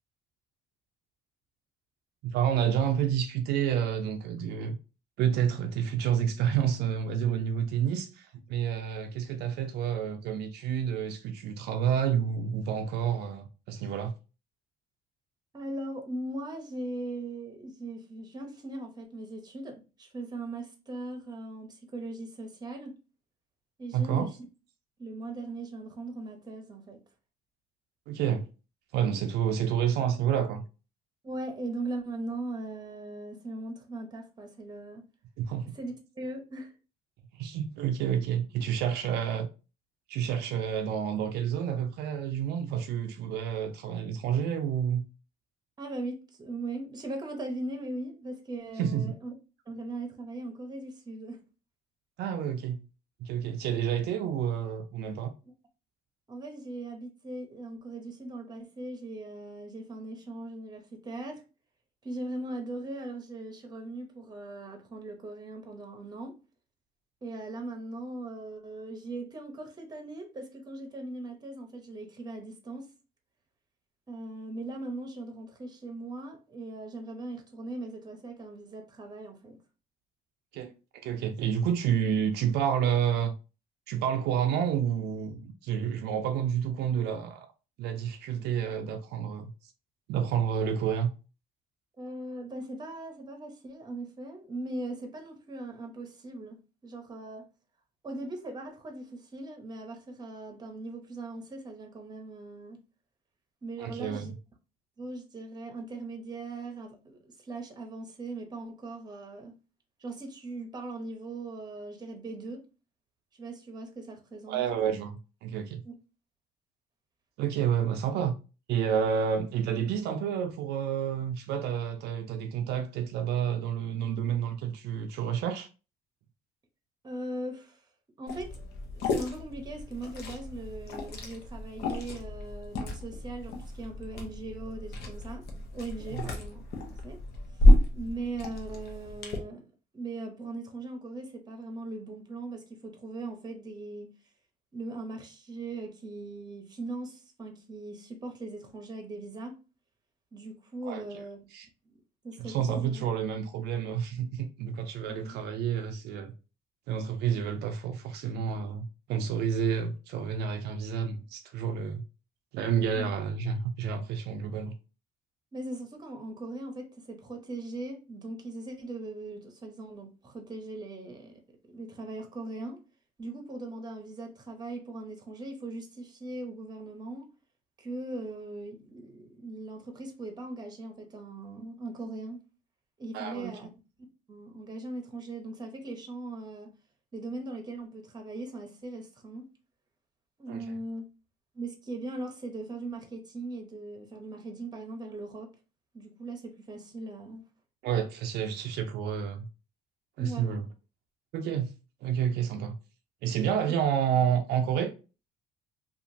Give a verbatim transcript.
Enfin, on a déjà un peu discuté euh, donc de peut-être tes futures expériences, euh, on va dire, au niveau tennis. Mais euh, qu'est-ce que tu as fait, toi, euh, comme étude? Est-ce que tu travailles ou, ou pas encore euh, à ce niveau-là? Alors, moi, j'ai, j'ai, je viens de finir en fait mes études. Je faisais un master euh, en psychologie sociale et je viens de le D'accord. finir. Le mois dernier, je viens de rendre ma thèse en fait. Ok. Ouais, donc c'est tout, c'est tout récent à ce niveau-là, quoi. Ouais, et donc là maintenant, euh, c'est le moment de trouver un taf, quoi. C'est le, c'est du sérieux. Ok, ok. Et tu cherches, euh, tu cherches euh, dans, dans quelle zone à peu près euh, du monde? Enfin, tu, tu voudrais euh, travailler à l'étranger ou... Ah bah oui, t- ouais. Je sais pas comment t'as deviné, mais oui, parce que euh, en fait, j'aimerais bien aller travailler en Corée du Sud. Ah ouais, ok. Ok, ok. Tu y as déjà été ou, euh, ou même pas? En fait, j'ai habité en Corée du Sud dans le passé, j'ai euh, j'ai fait un échange universitaire, puis j'ai vraiment adoré, alors je, je suis revenue pour euh, apprendre le coréen pendant un an. Et euh, là maintenant, euh, j'y ai été encore cette année, parce que quand j'ai terminé ma thèse, en fait, je l'ai écrivais à distance. Euh, mais là maintenant, je viens de rentrer chez moi et euh, j'aimerais bien y retourner, mais cette fois-ci avec un visa de travail, en fait. Ok, ok, ok. Et du coup, tu, tu parles, euh, tu parles couramment ou je, je me rends pas compte du tout compte de la, la difficulté euh, d'apprendre, d'apprendre le coréen. Euh, bah, c'est pas, c'est pas facile, en effet, mais euh, c'est pas non plus un- impossible. Genre, euh, au début, c'est pas trop difficile, mais à partir euh, d'un niveau plus avancé, ça devient quand même. euh, Mais genre Ok, là, ouais. j'y- je dirais intermédiaire, av- slash avancé, mais pas encore. euh, Genre, si tu parles en niveau, euh, je dirais B deux, je sais pas si tu vois ce que ça Ouais, représente. ouais, ouais, je vois. Ok, ok. Ok, ouais, bah sympa. Et euh, et t'as des pistes un peu pour, euh, je sais pas, t'as, t'as, t'as des contacts peut-être là-bas dans le, dans le domaine dans lequel tu, tu recherches? Euh, En fait, c'est un peu compliqué parce que moi, de base, le... je voulais travailler euh, dans le social, genre tout ce qui est un peu N G O, des trucs comme ça. O N G, pardon, en français. Mais, euh, mais euh, pour un étranger en Corée, c'est pas vraiment le bon plan parce qu'il faut trouver en fait des, le- un marché qui finance, enfin qui supporte les étrangers avec des visas. Du coup, Ouais, ok. euh, ce Je serait pense que c'est un peu difficile. toujours les mêmes problèmes de quand tu vas aller travailler. euh, C'est, euh, les entreprises, ils veulent pas for- forcément euh, sponsoriser, euh, te faire venir avec un visa. Donc c'est toujours le, la même galère, euh, j'ai, j'ai l'impression, globalement. Mais c'est surtout qu'en en Corée, en fait, c'est protégé. Donc, ils essayent de, de- soi-disant, donc, protéger les, les travailleurs coréens. Du coup, pour demander un visa de travail pour un étranger, il faut justifier au gouvernement que euh, l'entreprise ne pouvait pas engager, en fait, un, un Coréen. Et il Ah, ouais, fallait euh, ok. engager un étranger. Donc, ça fait que les champs, euh, les domaines dans lesquels on peut travailler sont assez restreints. Ok. Euh, mais ce qui est bien alors, c'est de faire du marketing et de faire du marketing par exemple vers l'Europe. Du coup, là, c'est plus facile. à- Ouais, facile à justifier pour eux euh, à ce Ouais. niveau-là. Ok, ok, ok, sympa. Et c'est bien la vie en, en Corée?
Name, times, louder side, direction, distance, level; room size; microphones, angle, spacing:
voice 1, 2.2-4.8 5.2-14.1 23.9-24.3 28.1-28.5 28.9-30.6 35.4-35.8 37.3-39.5 40.1-45.0 48.8-49.1 52.2-52.8 53.2-55.3 80.5-83.3 83.9-87.5 87.8-89.5 90.1-91.1 103.8-104.3 114.5-115.8 117.4-118.3 118.7-125.7 136.1-136.2 150.8-151.0 151.5-151.7 152.4-156.3 156.9-162.0 162.5-164.7 183.1-183.5 190.5-190.6 197.8-199.5 200.2-200.7 201.3-201.7 202.0-202.8 203.2-204.9, right 8 dB, 75° right, 0.4 m, -29 dB
voice 2, 15.5-22.9 23.8-24.3 25.0-27.0 31.2-35.0 35.7-36.7 45.8-49.3 49.7-51.4 55.4-55.5 56.3-61.4 62.0-66.3 67.2-72.9 74.1-79.6 92.0-97.5 98.0-102.8 103.6-104.3 105.0-109.6 110.0-112.6 113.4-114.6 115.8-115.9 127.0-127.8 128.2-128.6 128.9-135.4 135.7-136.6 136.9-137.2 137.9-139.6 139.9-144.1 144.7-149.6 150.3-151.5 152.2-153.1 155.1-155.4 162.9-163.1 165.5-171.3 171.7-172.8 173.2-177.3 177.8-182.4 183.0-183.7 184.3-186.7 187.1-189.5 190.4-191.0 191.5-195.5 195.9-197.4 200.2-200.5 203.7-203.8, right 2 dB, 25° right, 0.7 m, -39 dB
Liquid, 128.3-139.4, left 1 dB, 70° left, 0.7 m, -29 dB
2.9 x 2.4 x 2.6 m
cardioid pair, 110°, 17 cm